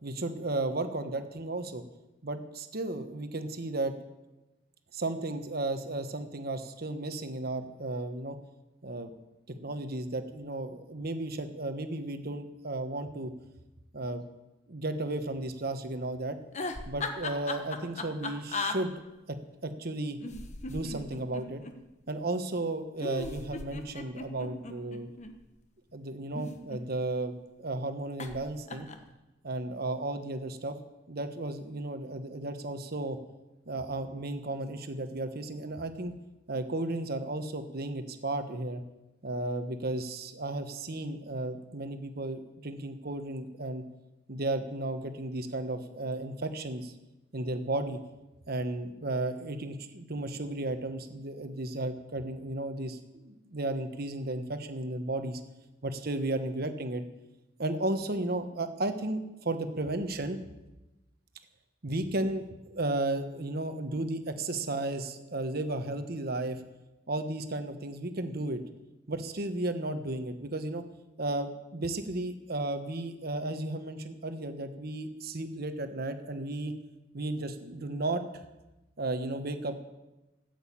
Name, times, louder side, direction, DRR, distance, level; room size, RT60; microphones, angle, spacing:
voice 1, 0.0-1.8 2.2-3.9 4.9-8.4 8.8-9.1 9.6-13.3 13.9-14.2 14.7-16.4 16.9-18.9 19.3-19.4 19.6-20.2 20.7-21.6 22.1-25.1 25.9-27.3 27.6-28.9 29.4-30.8 31.1-33.2 33.7-36.1 36.5-38.8 39.2-43.8 44.3-46.9 47.3-48.0 48.5-55.4 55.8-57.0 57.6-60.5 61.8-66.6 67.1-68.6 69.1-70.8 71.2-76.8 77.1-78.2 79.0-79.8, right 2 dB, 55° right, 8 dB, 1.2 m, -34 dB
sound 1, 16.5-18.8 20.2-21.7 23.0-25.3 26.2-27.2 28.2-28.4 28.7-29.1, left 3 dB, 40° left, 1.1 m, -37 dB
14.5 x 8.0 x 8.5 m, 1.0 s
head